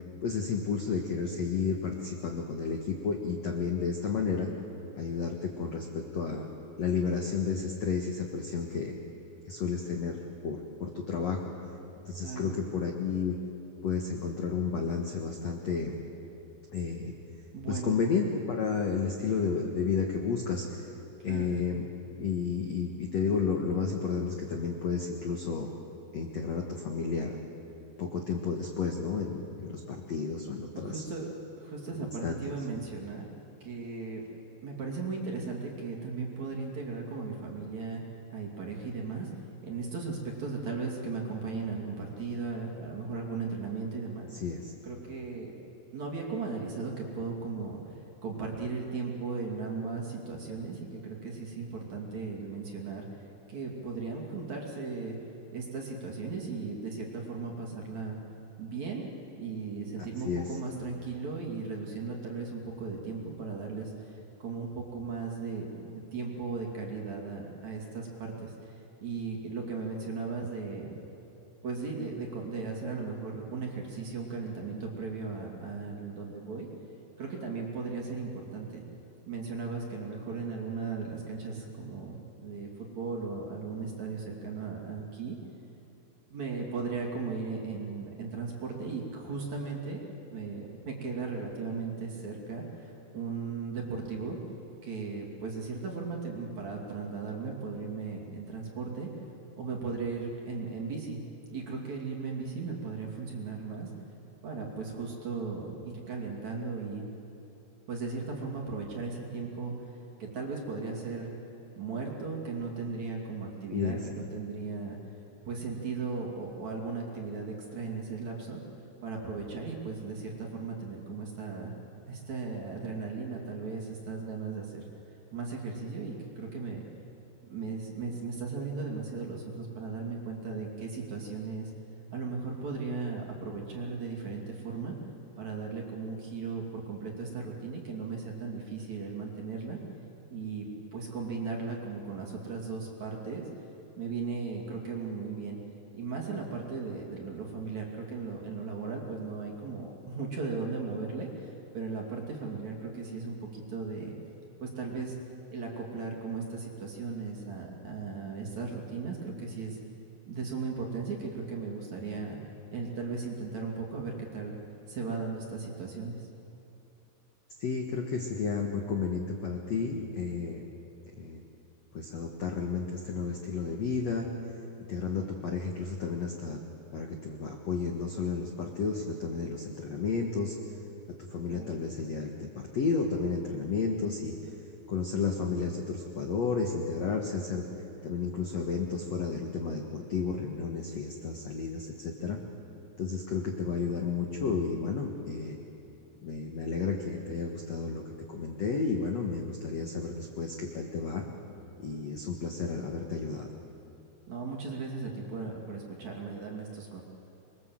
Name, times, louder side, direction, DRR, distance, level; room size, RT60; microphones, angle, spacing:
voice 1, 0.2-4.5 4.9-6.5 6.8-8.9 9.5-11.5 12.0-13.4 13.8-15.9 16.7-17.1 17.7-20.9 21.2-21.9 22.2-25.7 26.1-27.4 28.0-31.0 32.0-32.5 44.4-44.7 60.3-60.4 113.7-114.0 167.6-170.6 171.2-171.4 171.9-174.3 174.9-176.6 176.9-180.5 181.2-184.3 184.9-187.6 188.0-192.4 193.0-195.6 196.2-198.0 198.3-201.3 201.8-203.5, left 5 dB, 60° left, 2 dB, 1.7 m, -32 dB
voice 2, 12.2-12.5 17.5-18.0 21.3-21.5 30.7-31.3 31.6-33.3 33.6-34.2 34.6-38.0 38.3-39.3 39.6-44.3 44.8-45.5 45.9-53.1 53.5-55.2 55.5-58.2 58.6-59.1 59.4-71.0 71.6-76.7 77.2-78.8 79.3-85.4 86.3-94.4 94.8-99.1 99.6-101.2 101.5-103.9 104.4-107.0 107.9-111.3 111.8-115.0 115.5-118.6 119.0-121.7 122.1-124.9 125.3-126.8 127.5-131.7 132.1-135.0 135.4-139.8 140.3-143.5 144.0-145.6 145.9-154.1 154.6-155.2 155.5-159.8 160.3-162.4 162.7-164.5 164.9-166.3 181.5-181.8 204.3-207.0, right 4 dB, 45° right, -1 dB, 3.5 m, -37 dB
26.5 x 22.5 x 7.8 m, 2.9 s
omnidirectional pair, 5.3 m